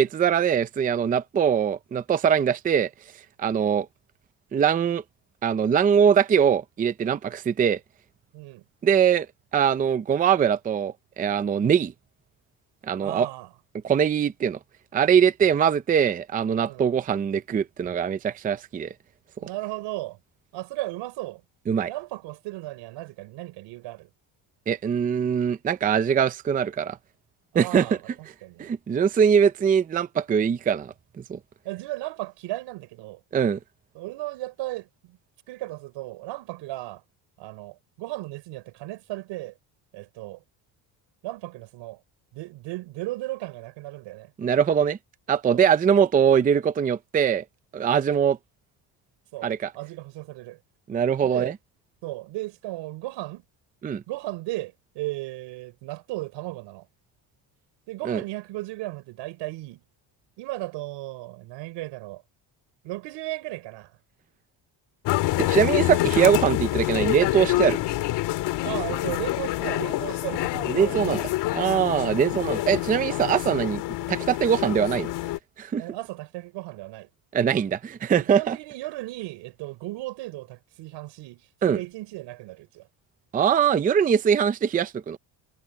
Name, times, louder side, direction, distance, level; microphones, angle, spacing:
voice 1, 0.0-2.9 3.4-3.9 4.5-5.0 5.4-7.8 8.8-9.3 9.5-11.9 12.8-13.3 13.8-14.6 14.9-18.9 21.7-21.9 24.7-27.0 27.5-27.9 28.6-30.9 31.3-31.4 33.3-33.6 44.4-45.0 45.3-47.4 47.7-48.4 49.4-49.7 50.9-51.5 53.8-54.0 58.0-58.2 65.4-67.8 70.7-71.2 71.5-73.8 74.1-75.1 75.6-75.8 77.3-78.6 81.6-81.8 83.3-85.2, right 7 dB, 20° right, 0.5 m, -22 dB
voice 2, 8.3-8.6 13.0-13.5 16.7-16.9 19.4-20.2 20.5-21.4 21.9-24.1 27.5-28.7 31.6-33.2 34.0-35.2 35.5-37.0 37.4-39.5 39.9-40.4 41.2-42.0 42.3-44.3 45.5-45.7 49.3-50.6 51.2-51.5 52.0-53.4 54.1-56.9 57.9-59.8 60.4-62.2 62.8-64.0 68.6-71.3 75.8-77.1 78.2-82.9, right 18 dB, 90° right, 5.3 m, -35 dB
sound 1, 65.0-75.4, left 16 dB, 75° left, 2.2 m, -27 dB
cardioid pair, 160°, 42 cm